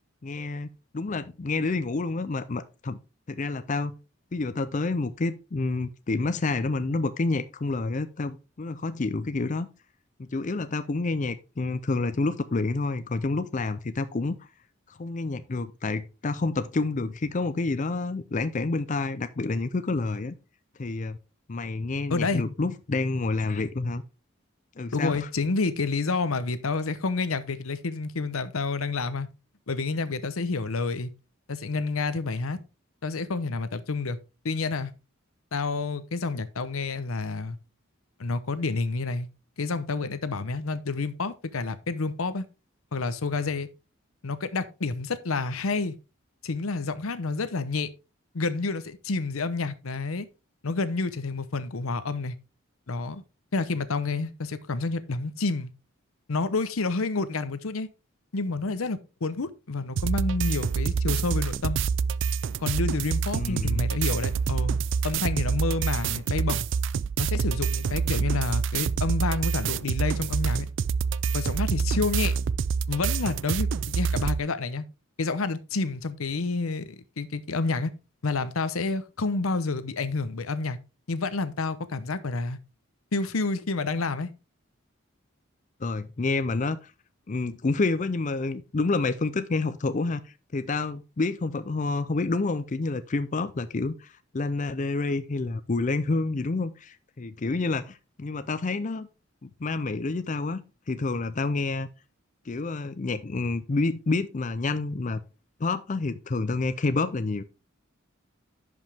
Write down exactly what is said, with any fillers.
Nghe đúng là nghe để đi ngủ luôn á, mà mà thật, thật ra là tao, ví dụ tao tới một cái ừm, tiệm massage này đó mà nó bật cái nhạc không lời á, tao rất là khó chịu cái kiểu đó. Chủ yếu là tao cũng nghe nhạc ừm, thường là trong lúc tập luyện thôi, còn trong lúc làm thì tao cũng không nghe nhạc được, tại tao không tập trung được khi có một cái gì đó lãng vảng bên tai, đặc biệt là những thứ có lời á. Thì ờ, mày nghe Ở nhạc được đây, lúc đang ngồi làm việc luôn hả? Ừ, đúng sao? rồi, chính vì cái lý do mà vì tao sẽ không nghe nhạc Việt là khi khi mà tao, tao đang làm à. Bởi vì nghe nhạc Việt tao sẽ hiểu lời, tao sẽ ngân nga theo bài hát, tao sẽ không thể nào mà tập trung được. Tuy nhiên à, tao cái dòng nhạc tao nghe là nó có điển hình như này. Cái dòng tao vừa nãy tao bảo mày á, nó Dream Pop với cả là Bedroom Pop á, hoặc là Sogaze. Nó cái đặc điểm rất là hay chính là giọng hát nó rất là nhẹ, gần như nó sẽ chìm dưới âm nhạc đấy, nó gần như trở thành một phần của hòa âm này. Đó, thế là khi mà tao nghe tao sẽ có cảm giác như đắm chìm. Nó đôi khi nó hơi ngột ngạt một chút nhé, nhưng mà nó lại rất là cuốn hút và nó có mang nhiều cái chiều sâu về nội tâm. Còn như Dream Pop thì Ừm, mày đã hiểu đấy, ờ, âm thanh thì nó mơ màng bay bổng, nó sẽ sử dụng những cái kiểu như là cái âm vang với cả độ delay trong âm nhạc ấy. Và giọng hát thì siêu nhẹ, vẫn là giống như nha, cả ba cái loại này nhá, cái giọng hát được chìm trong cái cái cái, cái âm nhạc ấy, và làm tao sẽ không bao giờ bị ảnh hưởng bởi âm nhạc, nhưng vẫn làm tao có cảm giác gọi là feel feel khi mà đang làm ấy. Rồi nghe mà nó ừm, cũng phê quá, nhưng mà đúng là mày phân tích nghe học thủ ha. Thì tao biết không phải không, không biết đúng không, kiểu như là Dream Pop là kiểu Lana Del Rey hay là Bùi Lan Hương gì đúng không? Thì kiểu như là, nhưng mà tao thấy nó ma mị đối với tao quá. Thì thường là tao nghe kiểu ờ, nhạc ừm, beat, beat mà nhanh mà pop á, thì thường tao nghe K-pop là nhiều.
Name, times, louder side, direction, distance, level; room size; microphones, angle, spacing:
voice 1, 0.2-3.0 3.3-4.0 4.3-9.7 10.2-14.4 14.9-20.3 20.8-21.2 21.5-24.0 24.8-25.3 63.4-63.8 85.8-86.9 87.3-99.1 99.4-101.9 102.5-105.2 105.6-107.4, left 3 dB, 35° left, 0.5 m, -28 dB
voice 2, 22.1-22.4 24.9-29.3 29.7-31.1 31.5-32.6 33.0-34.2 34.4-34.9 35.5-37.6 38.2-39.3 39.6-42.4 42.9-43.7 44.2-46.0 46.4-47.9 48.3-50.3 50.6-52.3 52.9-53.2 53.5-55.7 56.3-57.9 58.3-61.8 62.6-64.8 65.0-66.6 67.2-70.7 71.3-72.3 72.9-74.9 75.2-77.9 78.2-80.8 81.1-82.6 83.1-84.3, left 3 dB, 90° left, 0.8 m, -29 dB
sound 1, 60.0-74.4, right 6 dB, 60° right, 0.3 m, -27 dB
11.0 x 5.3 x 3.4 m
head